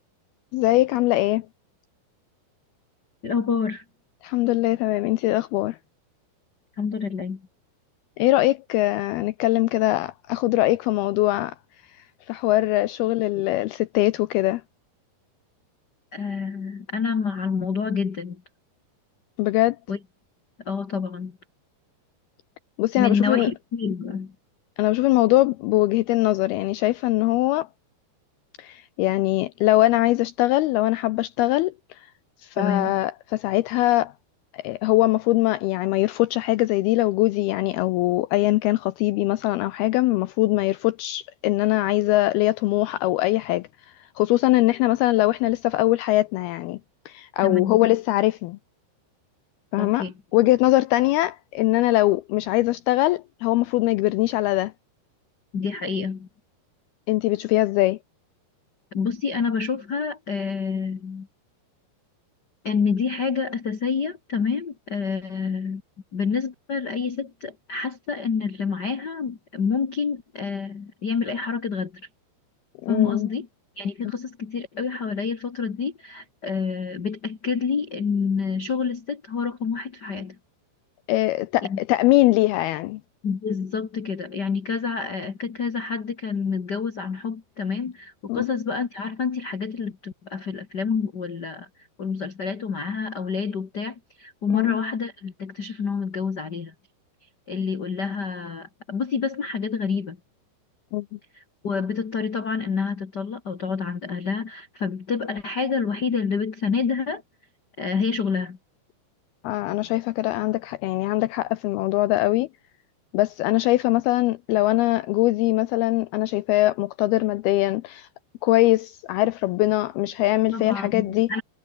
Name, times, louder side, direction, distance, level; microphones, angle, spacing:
voice 1, 0.5-1.5 4.2-5.8 8.2-11.6 11.9-14.6 19.4-19.8 22.8-23.5 24.8-27.7 28.6-32.1 32.4-34.1 34.5-43.7 43.9-46.8 47.1-48.6 49.7-50.0 50.3-54.7 57.1-58.0 72.8-73.3 81.1-83.0 88.3-88.5 94.5-94.8 100.9-101.1 109.4-112.5 113.1-118.1 118.4-121.3, left 17 dB, 80° left, 2.3 m, -22 dB
voice 2, 3.2-3.8 6.8-7.4 13.3-13.4 16.1-18.4 19.9-20.0 20.6-21.4 23.0-24.3 32.6-33.0 47.4-47.8 49.8-50.1 55.5-56.3 58.9-61.3 62.6-65.8 66.1-72.0 72.9-73.5 73.7-80.4 81.6-81.8 83.2-91.7 92.0-96.7 97.5-100.2 101.3-107.2 107.8-108.6 120.5-121.4, left 5 dB, 60° left, 1.1 m, -28 dB
omnidirectional pair, 5.1 m